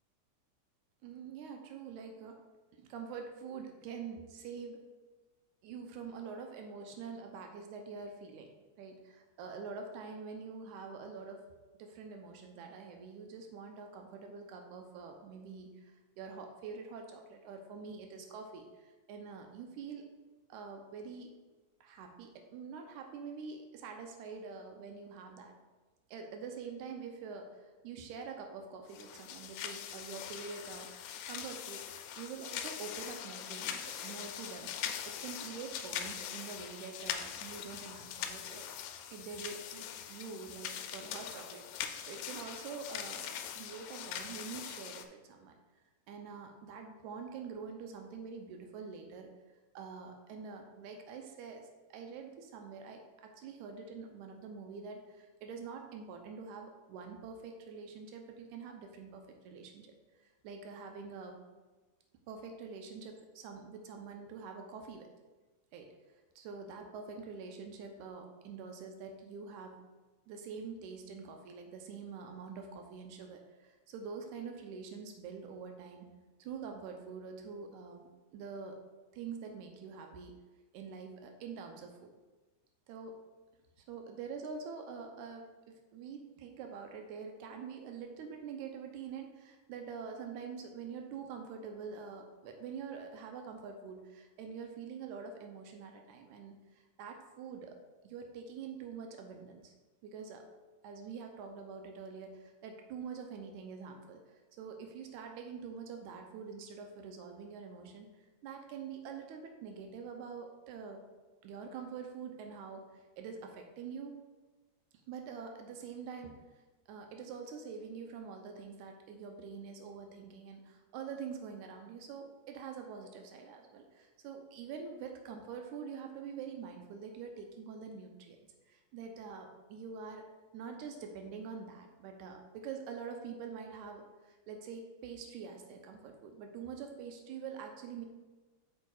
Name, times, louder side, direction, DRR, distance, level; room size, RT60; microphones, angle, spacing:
voice 1, 1.0-2.4 2.7-4.8 5.6-8.5 8.8-11.4 11.8-20.1 20.5-21.3 21.8-25.5 26.1-34.7 35.1-38.7 39.1-45.6 46.1-49.3 49.7-51.6 51.9-59.9 60.4-61.4 62.3-65.1 65.7-65.9 66.4-69.8 70.3-76.1 76.4-78.8 79.1-80.4 80.7-82.1 82.9-83.2 83.9-97.8 98.0-99.7 100.0-100.4 100.8-111.0 111.4-114.2 115.1-116.5 116.9-128.4 128.7-130.2 130.5-138.1, right 5 dB, 90° right, 4 dB, 2.1 m, -45 dB
sound 1, 28.9-45.1, left 9 dB, 80° left, 1.8 m, -42 dB
8.2 x 6.5 x 2.4 m, 1.2 s
omnidirectional pair, 3.3 m